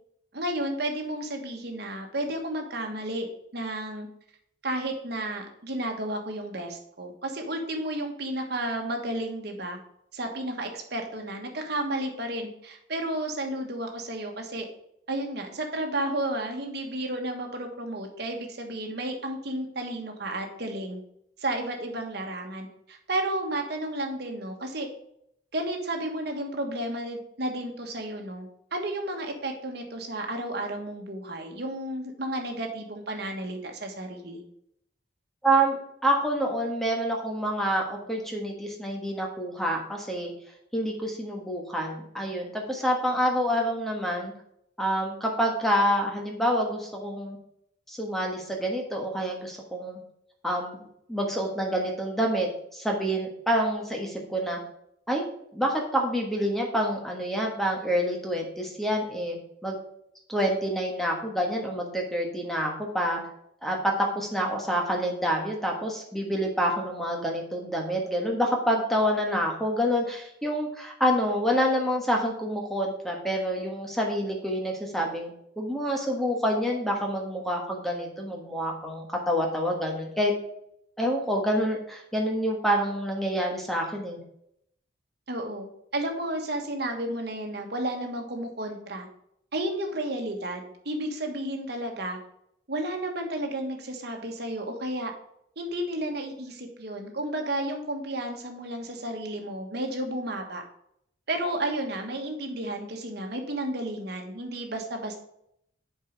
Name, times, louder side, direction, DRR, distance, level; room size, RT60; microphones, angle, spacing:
voice 1, 0.3-3.3 3.5-4.1 4.6-9.8 10.1-14.7 15.1-21.0 21.4-24.9 25.5-34.4 85.3-85.7 85.9-89.1 89.5-92.2 92.7-95.1 95.6-100.6 101.3-105.2, right 1 dB, 60° right, 3 dB, 1.4 m, -32 dB
voice 2, 35.4-40.3 40.7-44.3 44.8-47.4 47.9-50.0 50.4-50.8 51.1-52.5 52.7-54.6 55.1-55.2 55.5-59.8 60.3-63.2 63.6-80.3 81.0-84.2, equal, ahead, 0 dB, 1.4 m, -27 dB
7.5 x 4.7 x 5.2 m, 0.74 s
head